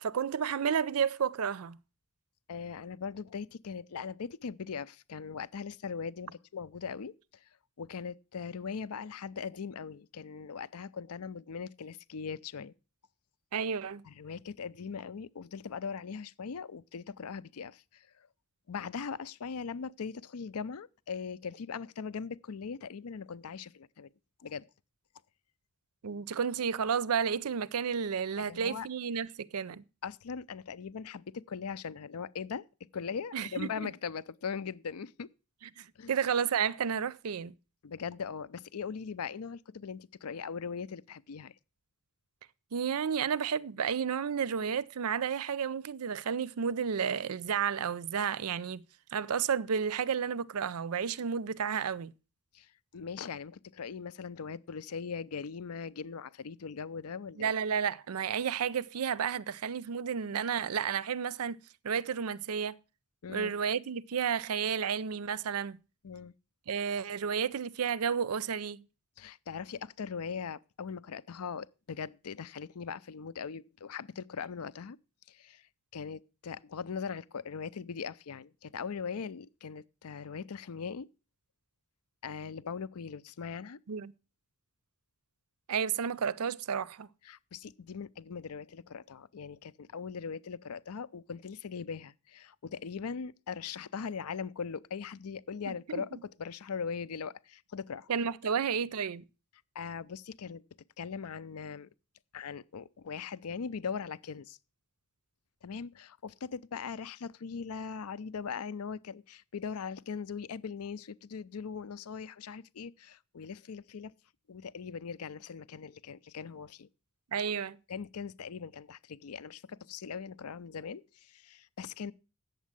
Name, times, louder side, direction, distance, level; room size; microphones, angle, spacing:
voice 1, 0.0-1.8 13.5-14.0 26.0-29.8 33.3-33.9 35.8-37.5 42.7-48.8 49.1-52.1 57.4-61.6 61.8-62.8 63.3-65.8 66.7-68.8 83.9-84.1 85.7-87.1 95.7-96.0 98.1-99.2 117.3-117.8, right 7 dB, 75° right, 0.5 m, -32 dB
voice 2, 2.5-7.1 7.8-12.7 14.1-18.3 18.7-24.1 24.4-24.7 28.4-28.9 30.0-32.7 32.9-35.3 36.0-36.1 37.8-41.5 52.5-57.5 63.2-63.5 66.0-66.3 69.2-75.0 75.3-75.6 75.9-81.1 82.2-83.8 87.2-98.1 99.7-100.6 101.0-101.9 102.3-104.6 105.6-114.1 114.5-116.9 117.9-122.1, left 6 dB, 75° left, 0.5 m, -40 dB
9.3 x 7.4 x 7.4 m
head